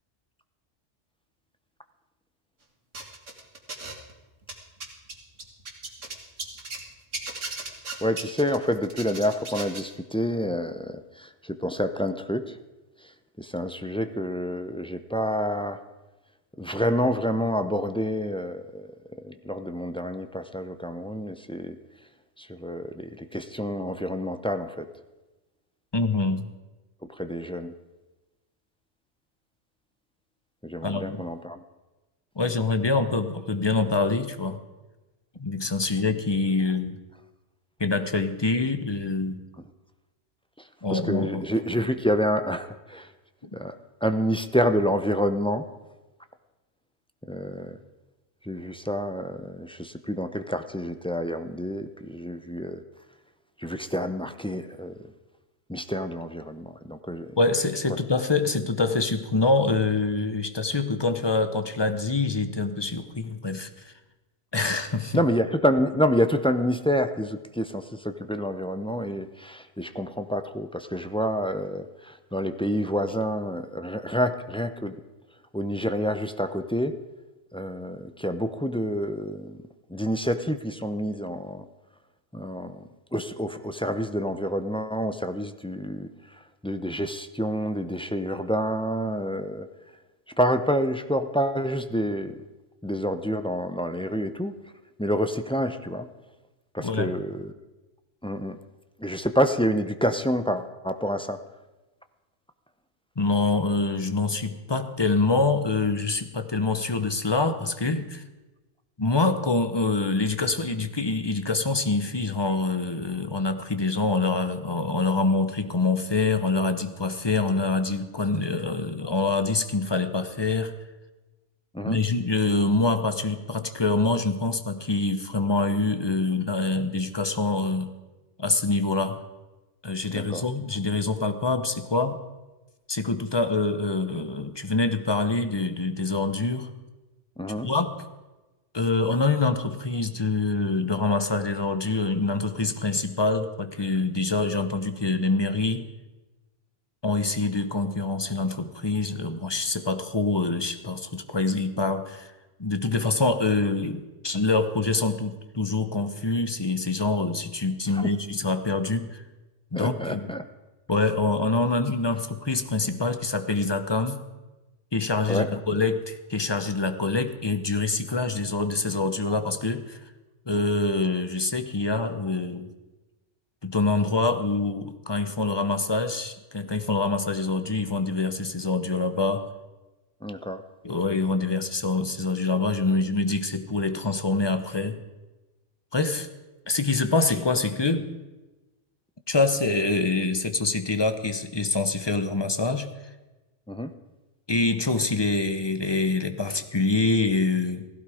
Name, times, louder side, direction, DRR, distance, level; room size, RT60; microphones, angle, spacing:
sound 1, 2.9-4.1 4.4-6.8 7.1-9.9, right 3 dB, 90° right, 2.5 m, -36 dB
voice 1, 8.0-12.5 13.4-15.8 16.6-18.9 19.2-21.8 22.4-24.9 27.2-27.7 30.6-31.6 40.9-43.1 43.5-45.7 47.3-47.8 48.4-52.8 53.6-54.9 55.7-57.4 65.1-74.9 75.5-76.9 77.5-79.6 79.9-81.6 82.3-86.1 86.6-89.7 90.4-92.3 92.8-94.5 95.0-96.1 96.7-97.5 98.2-98.6 99.0-101.4 121.7-122.0 130.1-130.5 137.4-137.7 157.9-158.0 159.7-160.4 165.3-165.5 180.2-180.6 193.7-193.9, equal, 5° left, 8 dB, 0.5 m, -28 dB
voice 2, 25.9-26.4 30.8-31.2 32.4-34.6 35.4-37.0 37.8-39.4 40.8-41.4 43.4-43.6 57.4-63.7 64.5-65.2 96.8-97.2 103.2-108.2 109.0-120.7 121.8-127.9 128.4-129.2 129.8-132.2 132.9-136.7 137.6-138.1 138.7-145.9 147.0-152.3 152.6-159.2 159.7-160.3 160.9-164.2 164.9-170.0 170.5-172.7 173.6-179.5 180.8-185.0 185.9-186.3 186.7-188.1 189.3-192.9 194.5-197.9, left 3 dB, 25° left, 9 dB, 0.9 m, -25 dB
17.0 x 15.5 x 5.0 m, 1.1 s
omnidirectional pair, 1.2 m